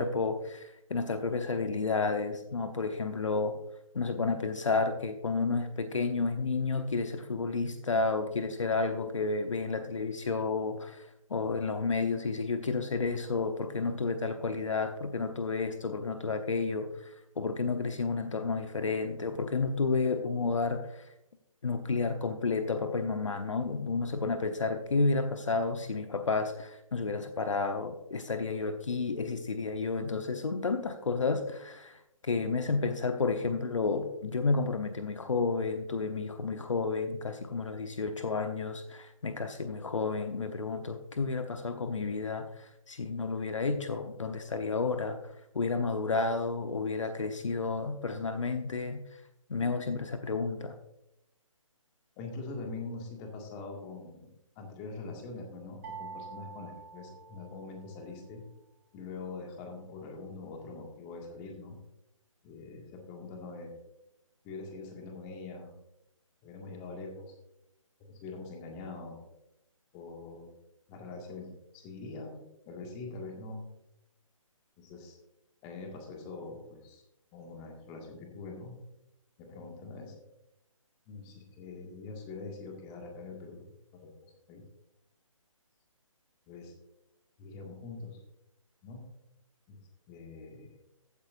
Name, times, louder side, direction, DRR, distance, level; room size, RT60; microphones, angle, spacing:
voice 1, 0.0-3.6 3.9-21.1 21.6-45.2 45.5-49.0 49.5-50.8, left 4 dB, 65° left, 8 dB, 0.9 m, -31 dB
voice 2, 52.2-54.3 54.6-58.4 58.9-61.8 62.4-63.7 64.4-65.7 66.4-67.3 68.0-69.2 69.9-70.5 70.9-72.4 72.7-73.6 74.8-75.2 75.6-77.0 77.3-78.8 79.4-80.2 81.1-83.6 83.9-84.6 86.5-86.7 87.4-88.2 88.8-89.0 89.7-89.8 90.1-90.7, left 3 dB, 20° left, 2 dB, 1.9 m, -43 dB
sound 1, 55.8-58.0, right 6 dB, 35° right, 3.1 m, -46 dB
15.5 x 8.5 x 2.6 m, 0.83 s
figure-of-eight pair, 145°, 18 cm